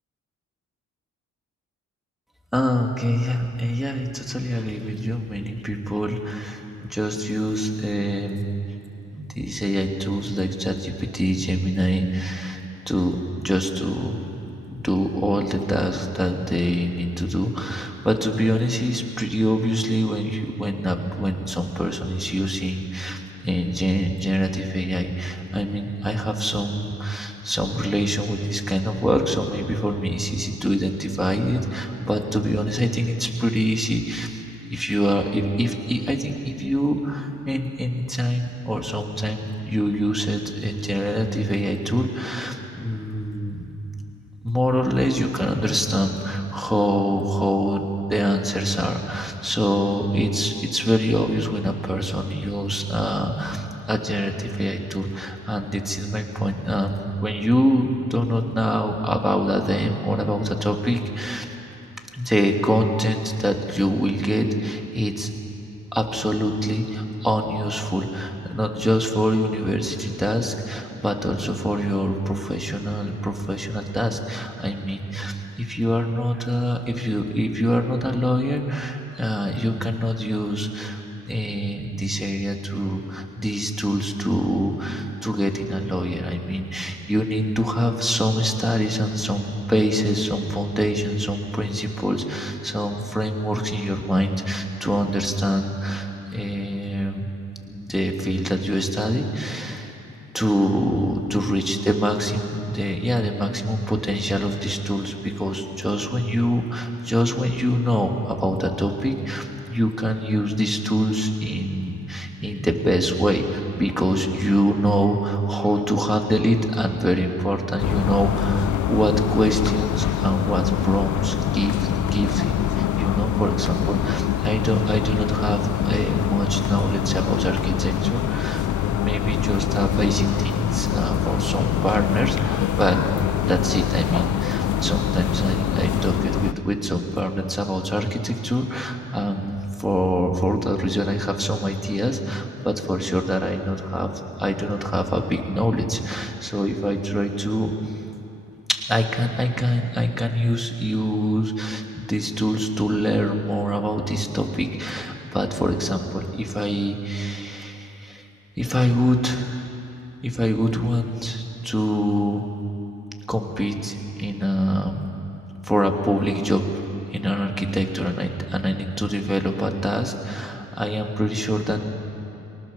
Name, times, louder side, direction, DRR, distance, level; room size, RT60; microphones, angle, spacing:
voice 1, 2.5-8.5 9.2-14.2 14.7-34.4 34.7-43.7 44.4-61.5 62.1-65.3 65.9-81.0 81.3-97.3 97.7-99.9 100.3-133.0 133.4-144.1 144.4-148.0 148.7-158.2 158.6-159.7 160.2-162.5 163.3-165.0 165.6-166.6 167.1-171.8, equal, ahead, 2 dB, 3.0 m, -24 dB
sound 1, 117.8-136.5, left 12 dB, 65° left, 0.6 m, -23 dB
24.5 x 18.5 x 7.4 m, 2.9 s
supercardioid pair, 65°, 32 cm